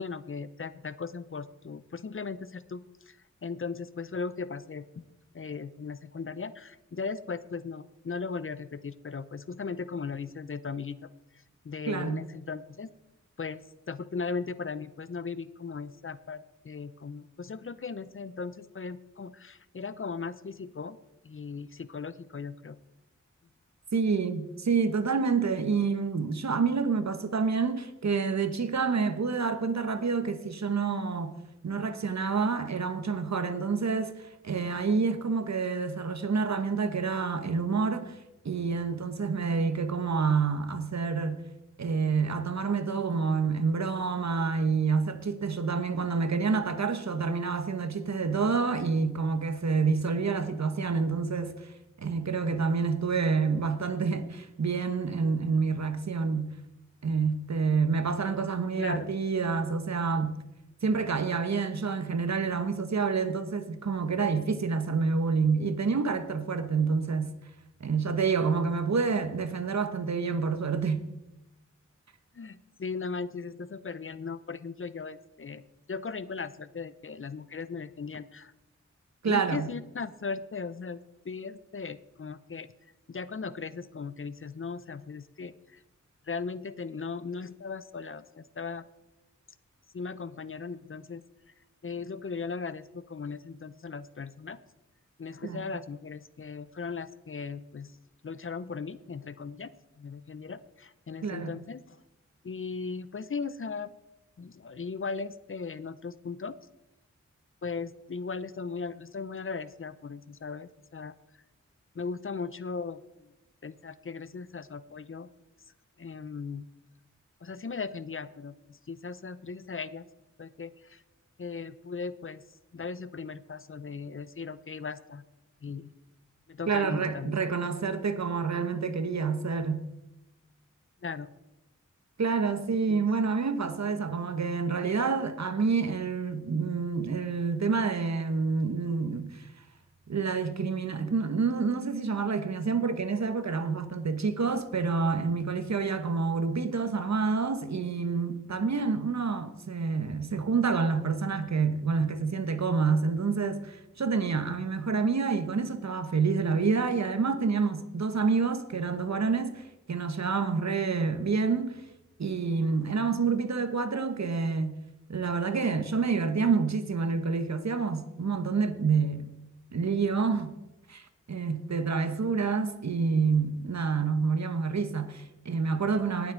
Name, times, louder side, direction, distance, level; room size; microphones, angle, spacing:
voice 1, 0.0-3.2 3.4-4.8 5.3-11.0 11.6-12.9 13.4-13.6 13.9-21.0 21.2-22.8 58.8-59.1 72.3-75.6 75.9-78.5 79.3-82.7 83.1-85.8 86.3-88.8 89.9-91.2 91.8-94.6 95.2-97.9 98.2-99.7 100.0-102.0 102.4-103.9 104.4-106.6 107.6-111.1 111.9-113.3 113.6-115.3 116.0-116.6 117.4-120.1 120.4-121.0 121.4-122.4 122.7-125.2 125.6-125.9 126.5-127.3 131.0-131.3 132.9-133.1, left 5 dB, 45° left, 0.6 m, -37 dB
voice 2, 11.9-12.2 23.9-31.3 31.6-38.2 38.4-41.4 41.8-51.7 52.0-56.6 57.0-60.4 60.8-67.3 67.8-71.0 79.2-79.7 95.4-95.6 101.2-101.5 126.7-129.9 132.2-139.5 140.1-161.8 162.2-164.8 165.1-169.3 169.7-170.5 170.9-176.3, right 5 dB, 65° right, 1.0 m, -28 dB
19.0 x 7.3 x 3.8 m
cardioid pair, 45°, 30 cm